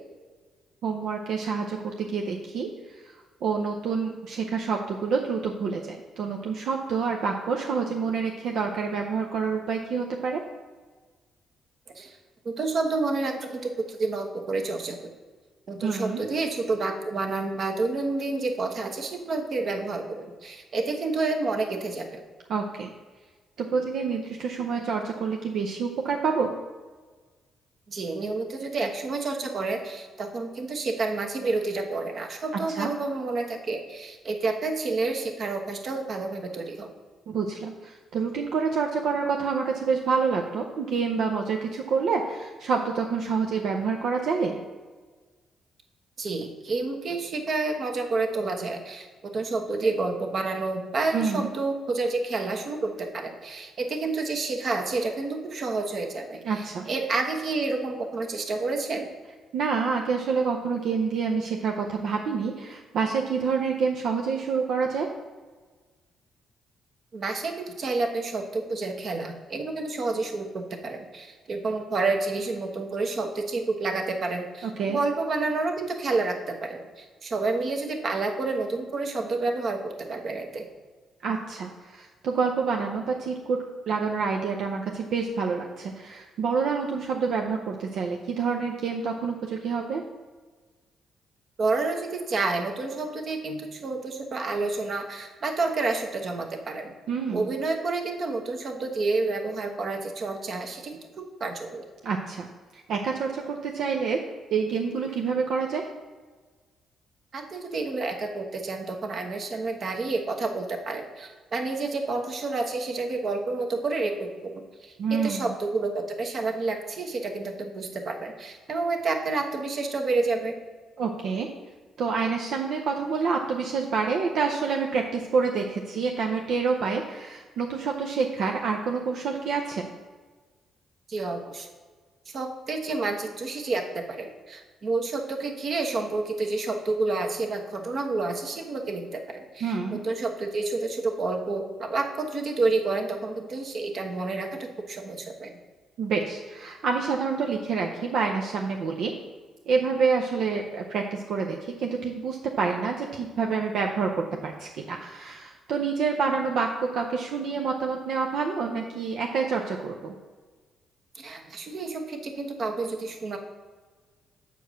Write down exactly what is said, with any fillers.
হোমওয়ার্কে সাহায্য করতে গিয়ে দেখি ও নতুন শেখা শব্দগুলো দ্রুত ভুলে যায়। তো নতুন শব্দ আর বাক্য সহজে মনে রেখে দরকারে ব্যবহার করার উপায় কি হতে পারে? নতুন শব্দ মনে রাখতে কিন্তু প্রতিদিন অল্প করে চর্চা করি। নতুন হুম। শব্দ দিয়ে ছোট বাক্য বানান বা দৈনন্দিন যে কথা আছে সেগুলো দিয়ে ব্যবহার করুন। এতে কিন্তু এর মনে গেঁথে যাবে। ওকে। তো প্রতিদিন নির্দিষ্ট সময়ে চর্চা করলে কি বেশি উপকার পাবো? জি, নিয়মিত যদি একসময় চর্চা করেন তখন কিন্তু শেখার মাঝে বিরতিটা পড়ে না, শব্দও আচ্ছা, ভালোভাবে মনে থাকে। এতে আপনার ছেলের শেখার অভ্যাসটাও ভালোভাবে তৈরি হবে। বুঝলাম। তো রুটিন করে চর্চা করার কথা আমার কাছে বেশ ভালো লাগলো। গেম বা মজার কিছু করলে শব্দ তখন সহজেই ব্যবহার করা যায়? জি, গেমকে শেখায় মজা করে তোলা যায়। নতুন শব্দ দিয়ে গল্প বানানো বা হুম। শব্দ খোঁজার যে খেলা শুরু করতে পারেন। এতে কিন্তু যে শেখা আছে এটা কিন্তু খুব সহজ হয়ে যাবে। আচ্ছা। এর আগে কি এরকম কখনো চেষ্টা করেছেন? না, আগে আসলে কখনো গেম দিয়ে আমি শেখার কথা ভাবিনি। বাসায় কি ধরনের গেম সহজেই শুরু করা যায়? বাসায় কিন্তু চাইলে আপনি শব্দ খোঁজার খেলা এগুলো কিন্তু সহজে শুরু করতে পারেন। এরকম ঘরের জিনিসের নতুন করে শব্দে চিরকুট লাগাতে পারেন। ওকে। গল্প বানানোরও কিন্তু খেলা রাখতে পারেন। সবাই মিলে যদি পালা করে নতুন করে শব্দ ব্যবহার করতে পারবেন এতে। আচ্ছা। তো গল্প বানানো বা চিরকুট লাগানোর আইডিয়াটা আমার কাছে বেশ ভালো লাগছে। বড়রা নতুন শব্দ ব্যবহার করতে চাইলে কি ধরনের গেম তখন উপযোগী হবে? বড়রা যদি চায় নতুন শব্দ দিয়ে কিন্তু ছোট ছোট আলোচনা বা তর্কের আসরটা জমাতে পারেন। হুম। অভিনয় করে কিন্তু নতুন শব্দ দিয়ে ব্যবহার করার যে চর্চা সেটা কিন্তু খুব কার্যকরী। আচ্ছা। একা চর্চা করতে চাইলে এই গেমগুলো কিভাবে করা যায়? আপনি যদি এগুলো একা করতে চান তখন আয়নার সামনে দাঁড়িয়ে কথা বলতে পারেন বা নিজের যে কণ্ঠস্বর আছে সেটাকে গল্পের মতো করে রেকর্ড করুন। এতে হুম। শব্দগুলো কতটা স্বাভাবিক লাগছে সেটা কিন্তু আপনি বুঝতে পারবেন এবং এতে আপনার আত্মবিশ্বাসটাও বেড়ে যাবে। ওকে। তো আয়নার সামনে কথা বললে আত্মবিশ্বাস বাড়ে। এটা আসলে আমি প্র্যাকটিস করে দেখেছি। এটা আমি টেরও পাই। নতুন শব্দ শেখার আর কোনো কৌশল কি আছে? জি, অবশ্যই। শব্দের যে মানচিত্র সেটি আঁকতে পারেন। মূল শব্দকে ঘিরে সম্পর্কিত যে শব্দগুলো আছে বা ঘটনাগুলো আছে সেগুলোকে লিখতে পারেন। হুম। নতুন শব্দ দিয়ে ছোট ছোট গল্প বা বাক্য যদি তৈরি করেন তখন কিন্তু সে এটা মনে রাখাটা খুব সহজ হবে। বেশ। আমি সাধারণত লিখে রাখি বা আয়নার সামনে বলি। এভাবে আসলে আ প্র্যাকটিস করে দেখি। কিন্তু ঠিক বুঝতে পারি না যে ঠিকভাবে আমি ব্যবহার করতে পারছি কিনা। তো নিজের বানানো বাক্য কাউকে শুনিয়ে মতামত নেওয়া ভালো নাকি একাই চর্চা করব? আসলে এইসব ক্ষেত্রে কিন্তু কাউকে যদি শোনা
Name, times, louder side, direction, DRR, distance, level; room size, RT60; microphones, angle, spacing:
voice 1, 0.8-3.1 3.4-10.4 15.8-16.2 22.5-22.9 23.6-26.5 32.7-32.9 37.3-44.6 51.1-51.5 56.4-56.9 59.5-65.1 74.6-75.0 81.2-90.0 97.1-97.5 102.0-102.5 102.7-104.2 104.5-105.9 115.0-115.5 121.0-121.5 122.0-129.8 139.6-140.0 146.0-149.1 149.7-160.2, right 5 dB, 70° right, 1 dB, 0.6 m, -27 dB
voice 2, 12.4-15.0 15.7-22.2 27.9-36.9 46.2-49.1 49.3-59.1 67.1-80.7 91.6-96.9 97.3-101.8 107.3-120.6 131.1-131.7 132.3-145.6 161.1-163.4, right 3 dB, 50° right, 3 dB, 1.1 m, -29 dB
6.8 x 4.6 x 6.2 m, 1.4 s
cardioid pair, 90°, 0 cm